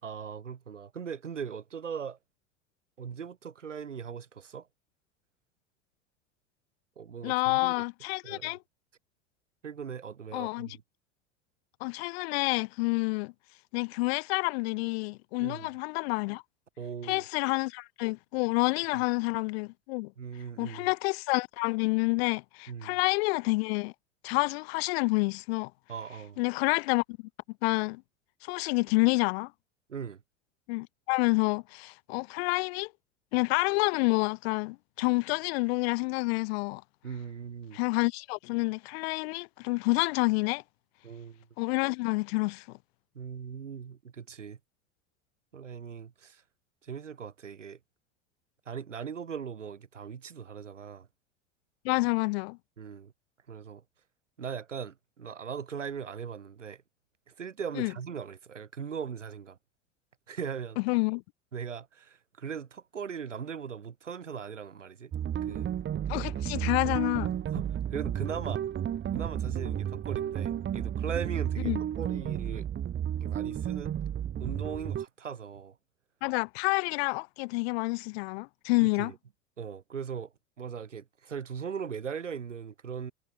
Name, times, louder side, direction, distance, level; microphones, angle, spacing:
voice 1, 0.0-2.2 3.0-4.7 7.0-7.8 8.2-8.5 9.6-10.8 15.4-15.7 16.8-17.2 18.9-19.0 20.2-20.9 22.7-23.0 25.9-26.4 29.9-30.2 37.0-37.8 41.0-41.5 43.2-44.6 45.5-46.4 46.8-47.8 48.7-51.1 52.8-53.1 53.5-53.8 54.4-56.8 57.3-59.6 60.3-60.8 61.5-65.1 65.4-65.7 67.5-67.7 67.9-68.6 69.1-72.7 73.2-74.0 74.4-75.8 78.8-79.2 79.6-83.1, right 7 dB, 80° right, 5.2 m, -39 dB
voice 2, 7.2-8.6 10.3-10.7 11.8-13.3 13.7-16.4 17.1-20.1 20.6-23.9 24.2-25.7 26.4-27.0 27.6-28.0 28.4-29.5 30.7-32.9 33.3-36.8 37.7-40.6 41.6-42.6 51.8-52.6 57.8-57.9 60.8-61.2 66.1-67.3 71.6-71.8 76.2-79.1, left 26 dB, 55° left, 6.2 m, -28 dB
sound 1, 65.1-75.1, right 10 dB, 30° right, 4.5 m, -32 dB
figure-of-eight pair, 80°, 36 cm